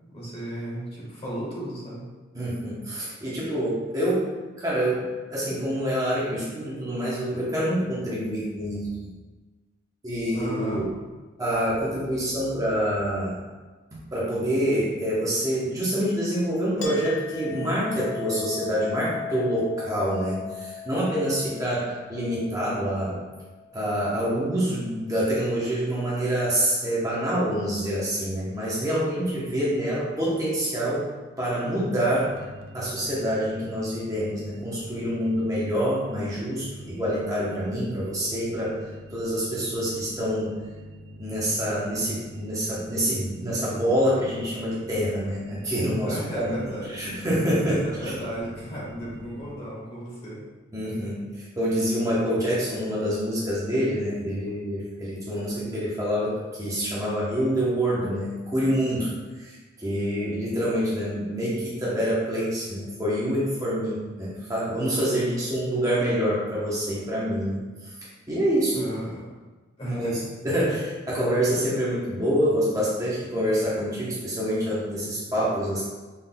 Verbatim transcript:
Você, tipo, falou tudo, sabe? Uhum. E tipo, eu, cara, eu, assim, como é a área que eu estudo e tudo mais, eu, eu quero muito contribuir com isso. E Aham. tipo, a contribuição para para poder é, você justamente desenvolver um projeto que marque a tua sociedade, marque o teu local, né? Não apenas ficar limitado a, a, ao uso da tecnologia de uma maneira é, banal, vamos dizer assim, né? Mas realmente ver nela potencial para mudar a sociedade em que nós vivemos, né? Construir um mundo melhor, mais justo, igualitário para mim, para você e para todas as pessoas que estão nessa, nesse, nessa, nesse, nessa bola que a gente chama de terra, né? Aqui no nosso É planeta. verdade. É verdade, cara. Devo concordar com você. Uhum. Como dizia o Michael Jackson numa das músicas dele, né? Ele, ele tinha uma música que ele falava que se chamava Heal the World, né? Cure o mundo. Que literalmente, né? Make it a better place, né? For you and for me, né? Fa- Vamos fazer disso um lugar melhor para você e para mim, né? E é isso. Aham. Mas a conversa sempre é muito boa. Gosto bastante de conversar contigo, especialmente desses papos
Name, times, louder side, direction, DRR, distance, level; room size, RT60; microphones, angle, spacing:
voice 1, 0.0-2.0 10.3-10.8 46.0-46.9 47.8-50.4 65.1-65.4 68.7-69.3 69.8-70.3, right 1 dB, 30° left, -6 dB, 1.4 m, -34 dB
voice 2, 2.3-4.3 4.6-8.9 10.0-10.9 11.4-13.4 14.1-23.2 23.7-31.1 31.4-32.3 32.7-38.8 39.1-40.6 41.2-46.5 46.9-48.1 50.7-67.9 68.3-68.9 69.8-75.8, equal, 15° right, -7 dB, 0.8 m, -26 dB
Chink clink, 16.8-23.9, left 7 dB, 70° left, 0.7 m, -38 dB
sound 1, 32.1-49.6, equal, 75° right, 0.4 m, -44 dB
5.4 x 3.8 x 2.2 m, 1.3 s
head